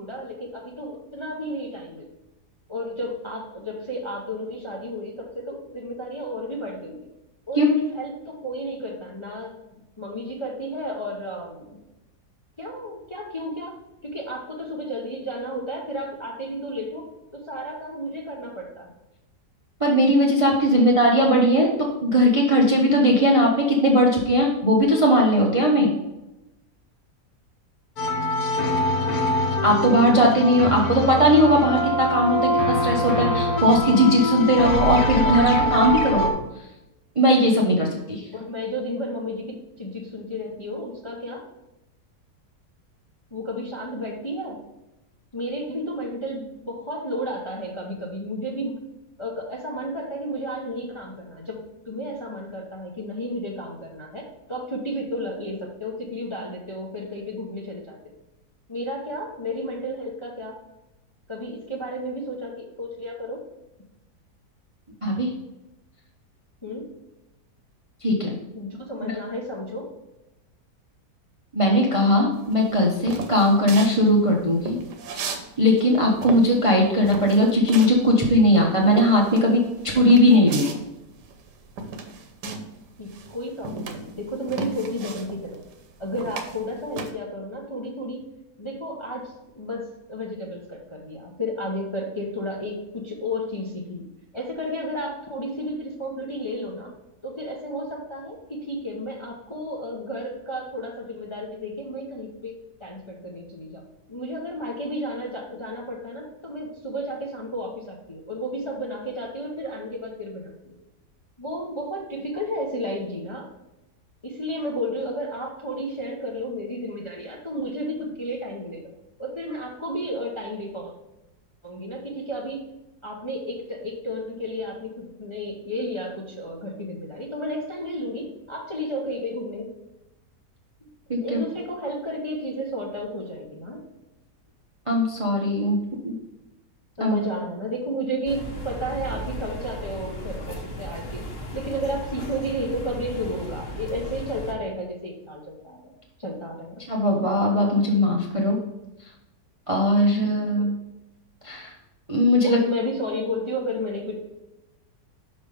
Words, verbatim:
होगा, लेकिन अभी तो उतना भी नहीं टाइम है। और जब आप जब से आप दोनों की शादी हुई तब से तो जिम्मेदारियां और भी बढ़ गई होंगी, और क्यों? हेल्प तो कोई नहीं करता ना, मम्मी जी करती है। और अ, क्या क्या क्यों क्या, क्योंकि आपको तो सुबह जल्दी जाना होता है, फिर आप आते भी तो लेट हो, तो सारा काम मुझे करना पड़ता है। पर मेरी वजह से आपकी जिम्मेदारियां बढ़ी हैं, तो घर के खर्चे भी तो देखिए ना आपने कितने बढ़ चुके हैं, वो भी तो संभालने होते हैं हमें। आप तो बाहर जाते नहीं हो, आपको तो पता नहीं होगा बाहर कितना काम होता है, कितना स्ट्रेस होता है, बॉस की झिक झिक सुनते रहो और फिर घर आके काम भी करो। मैं ये सब नहीं कर सकती। और मैं जो दिन भर मम्मी जी की चिक चिक सुनती रहती हूँ उसका क्या, वो कभी शांत बैठती है? मेरे भी तो मेंटल बहुत लोड आता है कभी कभी, मुझे भी अ, ऐसा मन करता है कि मुझे आज नहीं काम करना है। जब तुम्हें ऐसा मन करता है कि नहीं मुझे काम करना है, तो आप छुट्टी भी तो ल- ले सकते हो, सिक लीव डाल देते हो, फिर कहीं पे घूमने चले जाते हो। मेरा क्या, मेरी मेंटल हेल्थ का क्या? कभी इसके बारे में भी सोचा कि सोच लिया करो। भाभी हम्म। ठीक है, जो समझना है समझो। मैंने कहा मैं कल से काम करना शुरू कर दूंगी, लेकिन आपको मुझे गाइड करना पड़ेगा क्योंकि मुझे कुछ भी नहीं आता, मैंने हाथ में कभी छुरी भी नहीं ली। कोई काम नहीं, देखो तुम मेरी छोटी बहन की तरह, अगर आप थोड़ा सा हेल्प किया करो ना, थोड़ी थोड़ी, देखो आज बस वेजिटेबल्स कट कर दिया, फिर आगे करके थोड़ा एक कुछ और चीज सीख ली, ऐसे करके अगर आप थोड़ी सी भी रिस्पॉन्सिबिलिटी ले लो ना, तो फिर ऐसे हो सकता है कि ठीक है मैं आपको अ, घर का थोड़ा सा जिम्मेदारी भी देके मैं कहीं पे टाइम स्पेंड करने चली जाऊँ। मुझे अगर मायके भी जाना जा, जाना पड़ता है ना, तो मैं सुबह जाके शाम को वापस आती हूँ, और वो भी सब बना के जाती हूँ, फिर आने के बाद फिर बनाती हूँ। वो बहुत डिफिकल्ट है ऐसी लाइफ जीना। इसलिए मैं बोल रही हूँ अगर आप थोड़ी शेयर कर लो मेरी जिम्मेदारियां, तो मुझे भी खुद के लिए टाइम मिलेगा, और फिर मैं आपको भी टाइम दे पाऊंगी ना, कि ठीक है अभी आपने एक एक टर्न के लिए आपने खुद ने ले लिया कुछ अ, घर की जिम्मेदारी, तो मैं नेक्स्ट टाइम ले लूंगी, आप चली जाओ कहीं पे घूमने, ठीक एक है। दूसरे को हेल्प करके चीजें सॉर्ट आउट हो जाएगी ना। I am sorry. समझ आ रहा है ना, देखो मुझे भी पता है आप भी थक जाते हो घर पे से आके, लेकिन अगर आप सीखोगे नहीं तो कब ये शुरू होगा, ये ऐसे ही चलता रहेगा जैसे एक साल चलता है, चलता रहेगा। अच्छा बाबा, अब आप मुझे माफ करो, और अ, मुझे और लग मैं भी सॉरी बोलती हूँ अगर मैंने कुछ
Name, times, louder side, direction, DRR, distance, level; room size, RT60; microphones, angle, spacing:
voice 1, 0.0-2.1 2.7-7.1 7.5-11.8 12.6-13.7 14.0-17.0 17.3-18.9 20.6-20.9 30.5-30.9 38.3-41.4 43.3-44.6 45.3-48.8 49.2-51.6 51.8-58.0 58.7-60.6 61.3-63.4 66.6-66.9 68.5-69.9 83.0-85.6 86.0-88.2 88.6-94.1 94.3-96.9 97.2-103.8 104.1-110.8 111.4-113.5 114.2-118.8 119.2-120.9 121.6-122.6 123.0-129.7 130.8-130.9 131.2-133.8 137.0-145.8 146.2-146.8 150.2-150.7 152.4-154.2, equal, 25° left, -2 dB, 0.7 m, -32 dB
voice 2, 19.8-25.9 29.6-36.3 37.2-38.3 65.0-65.3 68.0-68.4 71.5-74.8 75.1-80.7 131.1-131.4 134.9-135.8 136.0-136.1 137.0-137.2 146.9-148.6 149.7-150.7 151.4-151.7 152.1-152.6, equal, 30° right, -1 dB, 0.7 m, -19 dB
sound 1, 28.0-36.3, left 1 dB, 65° left, 1.5 m, -24 dB
sound 2, 72.5-75.5 75.7-82.8 83.1-87.1, right 4 dB, 80° right, 1.4 m, -34 dB
sound 3, 138.3-144.5, equal, 40° left, 1.1 m, -35 dB
5.9 x 5.4 x 4.9 m, 0.95 s
omnidirectional pair, 1.8 m